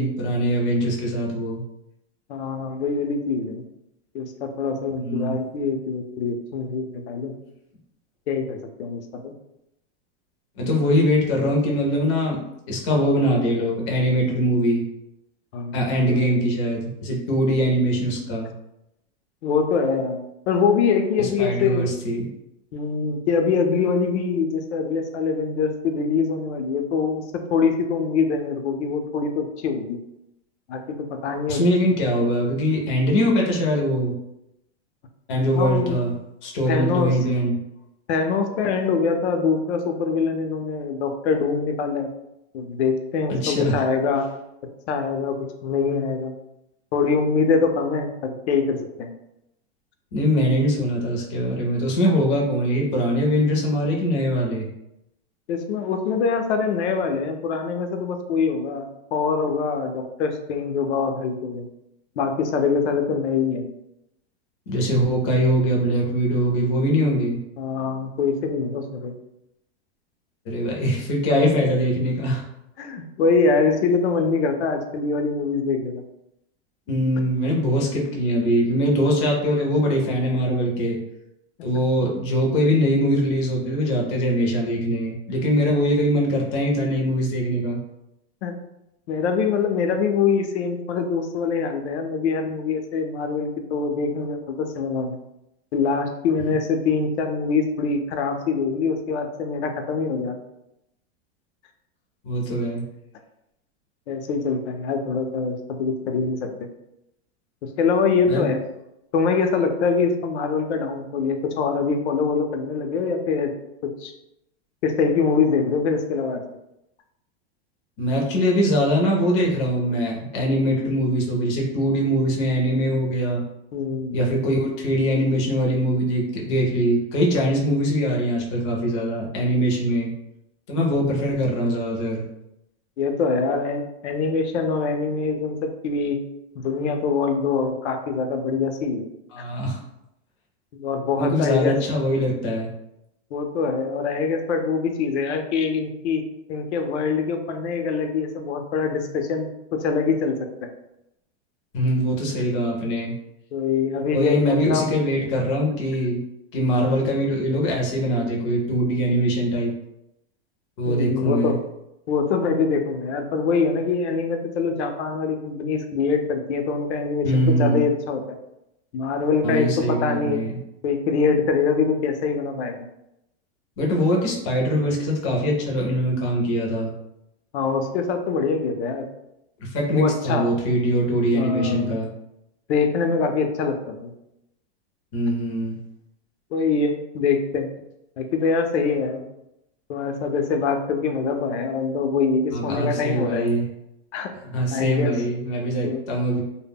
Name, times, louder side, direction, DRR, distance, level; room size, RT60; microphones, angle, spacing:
voice 1, 0.0-1.6 5.0-5.4 10.6-12.4 12.7-14.8 15.7-18.5 21.2-22.3 31.5-34.1 35.3-36.1 36.4-37.6 43.3-43.7 50.1-54.7 64.7-67.4 70.5-72.4 76.9-81.0 81.6-87.8 102.2-102.8 108.3-108.5 118.0-123.4 124.1-130.1 130.7-132.3 139.3-139.8 141.2-142.7 151.7-153.1 154.1-156.2 156.5-159.7 160.8-161.5 167.2-167.9 169.4-170.6 173.8-176.9 179.6-182.1 185.1-185.8 192.5-193.7 194.5-196.4, equal, 30° left, -2 dB, 0.4 m, -22 dB
voice 2, 2.3-3.6 4.1-7.4 8.3-9.3 15.5-15.9 16.1-16.3 19.4-21.9 22.7-30.0 30.7-31.6 35.5-36.0 36.7-37.1 38.1-42.1 42.5-44.3 44.9-46.3 46.9-49.1 55.5-61.7 62.2-63.7 67.6-69.2 72.8-76.0 88.4-88.5 89.1-95.2 95.7-100.4 104.1-106.7 107.8-108.6 109.1-113.5 113.8-114.1 114.8-116.4 123.7-124.4 133.0-136.2 136.6-139.0 140.7-141.8 143.3-146.2 146.5-150.7 153.5-154.9 160.9-161.6 162.1-168.2 168.9-170.4 170.8-172.9 177.5-179.1 179.9-180.5 181.3-182.0 182.7-184.1 186.5-187.7 188.2-189.2 189.9-193.5 194.1-194.3 194.7-195.1 195.8-196.0, left 5 dB, 85° left, 5 dB, 0.5 m, -24 dB
2.1 x 2.0 x 3.4 m, 0.85 s
supercardioid pair, 170°, 33 cm